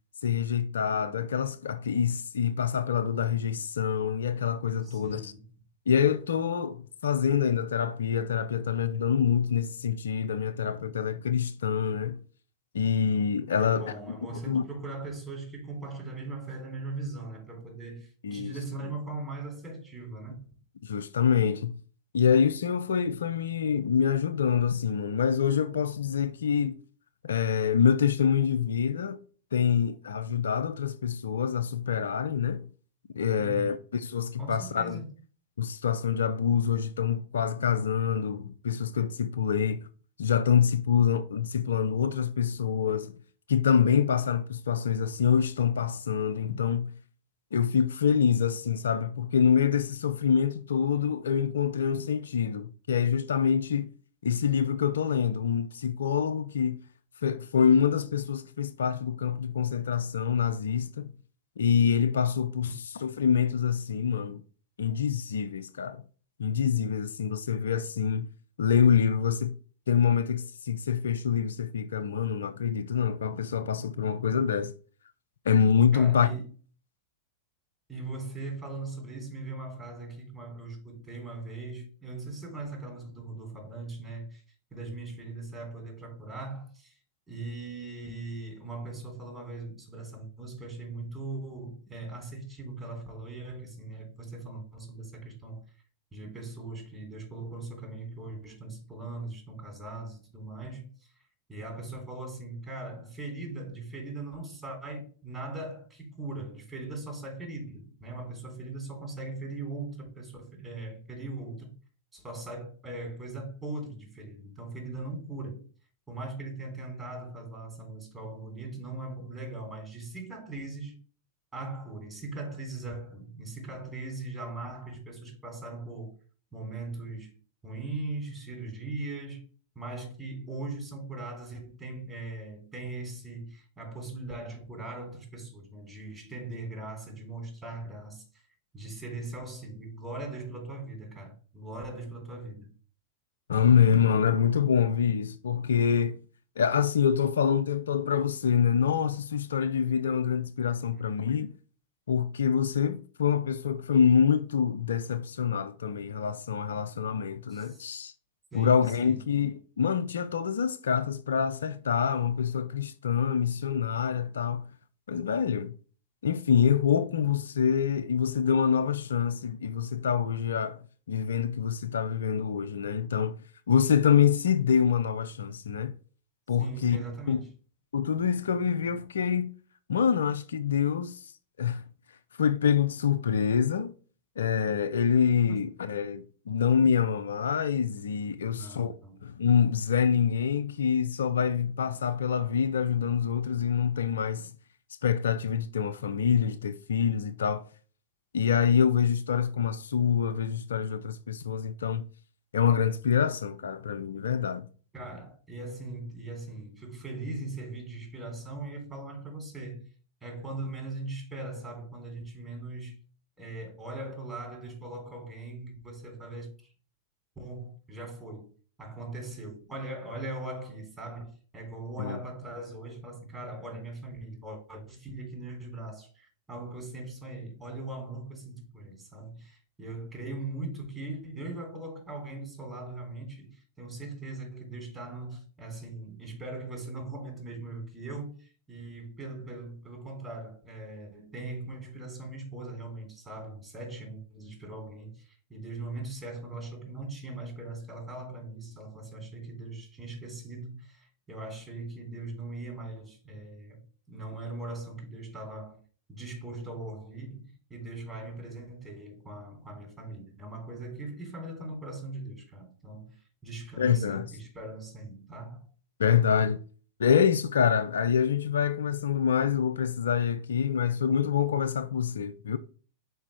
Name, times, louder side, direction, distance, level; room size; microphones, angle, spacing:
voice 1, 0.2-5.3 5.9-12.2 12.7-14.2 14.5-14.6 18.2-18.5 20.8-21.8 22.1-26.8 27.2-29.2 29.5-32.7 33.2-35.0 35.6-39.9 40.2-43.1 43.5-46.9 47.5-53.9 54.2-56.8 57.2-61.1 61.6-64.4 64.8-66.0 66.4-68.3 68.6-69.6 69.9-74.7 75.5-76.3 143.5-146.2 146.6-151.5 152.1-158.1 158.5-164.7 165.1-165.7 166.2-170.8 171.1-173.4 173.7-175.9 176.5-177.0 177.3-177.4 177.9-179.5 179.9-181.2 181.6-181.8 182.4-183.9 184.4-188.9 189.2-194.5 195.0-197.6 198.3-202.1 202.5-204.7 222.0-222.2 263.8-264.2 266.0-266.6 267.0-272.6, left 7 dB, 75° left, 0.4 m, -26 dB
voice 2, 4.8-5.4 13.6-20.4 33.4-33.7 34.4-35.1 62.6-62.7 75.9-76.5 77.9-84.4 84.7-87.0 87.3-95.6 96.1-101.1 101.5-111.7 112.1-115.6 116.1-121.0 121.5-126.1 126.5-127.4 127.6-129.5 129.8-138.2 138.7-142.7 157.5-158.0 158.5-159.3 176.6-177.5 188.4-189.1 204.9-209.9 210.2-213.0 213.4-216.7 217.4-218.5 218.8-253.8 254.1-255.8 256.1-265.7, right 2 dB, 15° right, 3.6 m, -40 dB
4.9 x 4.5 x 4.3 m
figure-of-eight pair, 95°, 0 cm